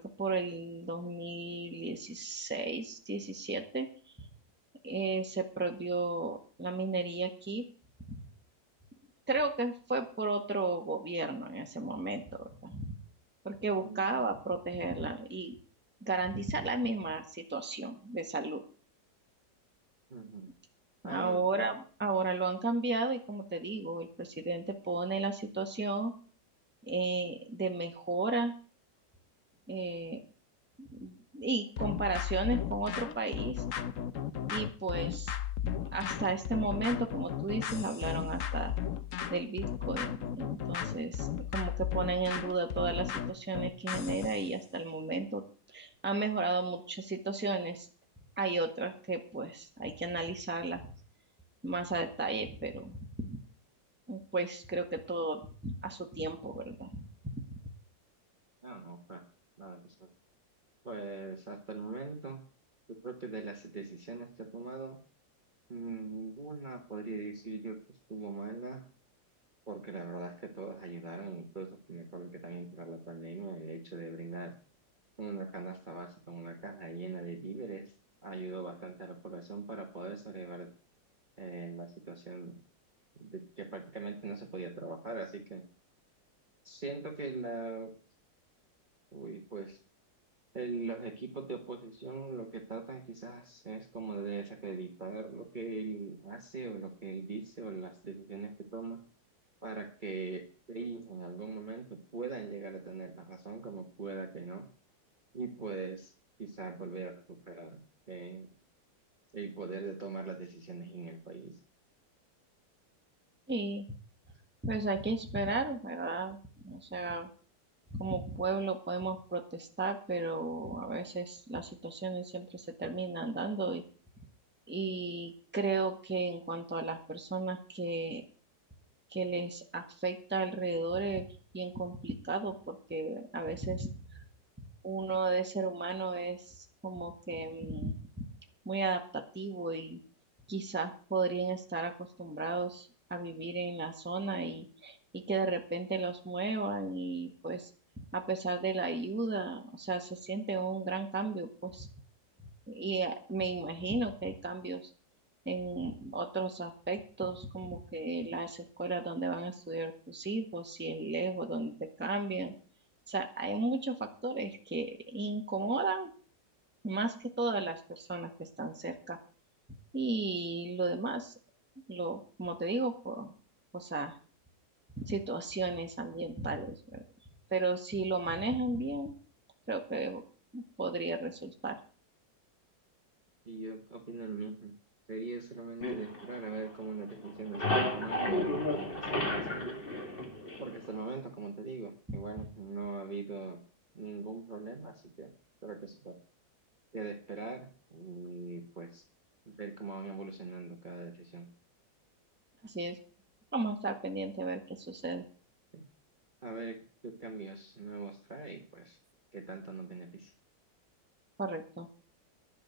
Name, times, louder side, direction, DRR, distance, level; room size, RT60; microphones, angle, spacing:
voice 1, 0.0-3.9 4.2-4.3 4.8-7.6 9.3-12.9 13.4-15.5 16.0-18.6 21.0-26.1 26.9-28.5 29.7-30.2 30.8-33.6 34.5-35.4 35.9-38.7 39.3-41.3 41.5-45.4 45.7-47.9 48.4-50.8 51.6-53.4 54.1-56.9 113.5-113.8 114.6-116.4 116.6-117.3 117.9-123.8 124.7-128.2 129.1-131.2 131.5-133.9 134.8-138.3 138.6-140.0 140.5-141.9 142.2-147.7 148.0-151.9 152.7-154.9 155.4-162.5 163.1-166.1 166.8-169.2 169.9-171.3 171.9-173.3 173.7-174.1 175.0-177.0 177.5-179.1 179.7-180.2 180.5-181.8 192.1-192.2 202.6-203.0 203.5-205.2 211.4-211.9, right 3 dB, 5° right, 4 dB, 1.5 m, -34 dB
voice 2, 13.8-14.3 20.1-20.5 21.0-21.7 58.6-59.2 59.6-60.1 60.8-62.4 62.9-65.0 65.7-68.9 69.7-74.5 75.2-77.9 78.2-80.7 81.4-82.6 83.1-85.6 86.6-87.9 89.1-89.8 90.5-99.0 99.6-100.4 100.7-104.7 105.3-106.1 106.4-107.8 108.1-108.5 109.3-111.6 183.4-184.7 185.1-189.8 190.6-193.6 193.9-195.3 195.6-196.2 196.9-199.0 199.5-201.5 205.7-205.8 206.4-209.0 209.3-210.3, right 4 dB, 30° right, 3 dB, 1.4 m, -41 dB
sound 1, 31.8-44.4, left 10 dB, 55° left, 1.0 m, -35 dB
sound 2, 185.8-187.0 187.2-190.9, left 1 dB, 30° left, 2.4 m, -33 dB
11.0 x 6.8 x 9.2 m, 0.39 s
omnidirectional pair, 2.0 m